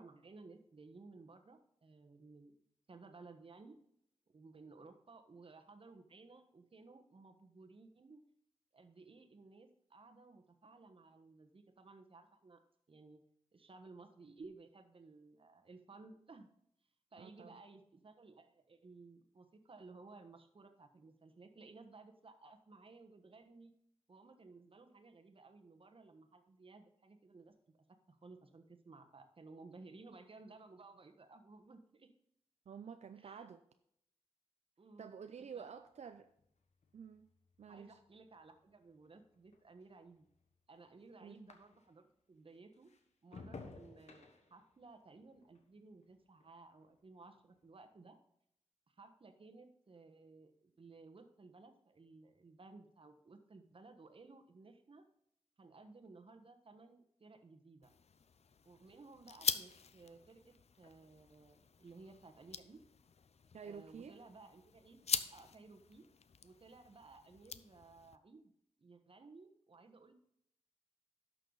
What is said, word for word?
معانا ناس جايين من بره، آه، من كذا بلد يعني، ومن اوروبا، وحضروا معانا وكانوا مبهورين قد ايه الناس قاعده ومتفاعله مع المزيكا. طبعا انت عارفه احنا يعني الشعب المصري ايه بيحب ال- الفن. اه فيجي طبعا. بقى يس- يشغل الموسيقى اللي هو المشهوره بتاعت المسلسلات، تلاقي ناس بقى بتسقف معاه وبتغني. وهما كان بالنسبه لهم حاجه غريبه قوي انه بره لما حد يعزف حاجه كده الناس بتبقى ساكته خالص عشان تسمع، فكانوا منبهرين وبعد كده اندمجوا بقى وبقوا يسقفوا هم كمان. هما كانوا اتعادوا. طب أمم. قوليلي بس واكتر. مم. عايزه معلش. احكي لك على حاجه بمناسبه امير عيد. انا امير عيد قولي. ده برضه حضرته في بدايته. مره كان حفله تقريبا ألفين وتسعة او ألفين وعشرة في الوقت ده. حفله كانت آه، لوسط البلد، ال- الباند بتاع وسط البلد، وقالوا ان احنا هنقدم النهارده ثمان فرق جديده. ومنهم بقى كانت آه، فرقه آه، اللي هي بتاعت امير عيد. آه، كايروكي. وطلع بقى امير عيد، اه كايروكي. وطلع بقى امير آه، عيد يغني. وعايزه اقول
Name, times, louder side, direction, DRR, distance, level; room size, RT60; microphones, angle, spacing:
voice 1, 0.0-2.6 2.9-3.7 4.3-8.2 8.7-12.6 12.9-13.2 13.5-16.5 17.1-23.7 24.1-27.5 28.1-32.1 33.2-33.4 34.8-35.2 35.5-35.7 37.7-40.3 40.7-42.9 43.2-48.2 48.9-55.0 55.6-57.9 58.6-62.9 63.6-66.0 66.4-68.5 68.8-70.1, right 3 dB, 55° right, 7 dB, 1.3 m, -58 dB
voice 2, 17.2-17.6 32.7-33.6 35.0-36.3 36.9-37.3 37.6-38.0 41.2-41.4 63.5-64.2, right 6 dB, 90° right, 8 dB, 0.5 m, -50 dB
sound 1, 35.4-42.1 42.5-47.0 47.3-47.8, left 4 dB, 85° left, 1.2 m, -59 dB
sound 2, 57.8-68.1, left 6 dB, 70° left, 0.5 m, -44 dB
11.5 x 6.6 x 4.0 m, 0.73 s
wide cardioid pair, 85°, 11 cm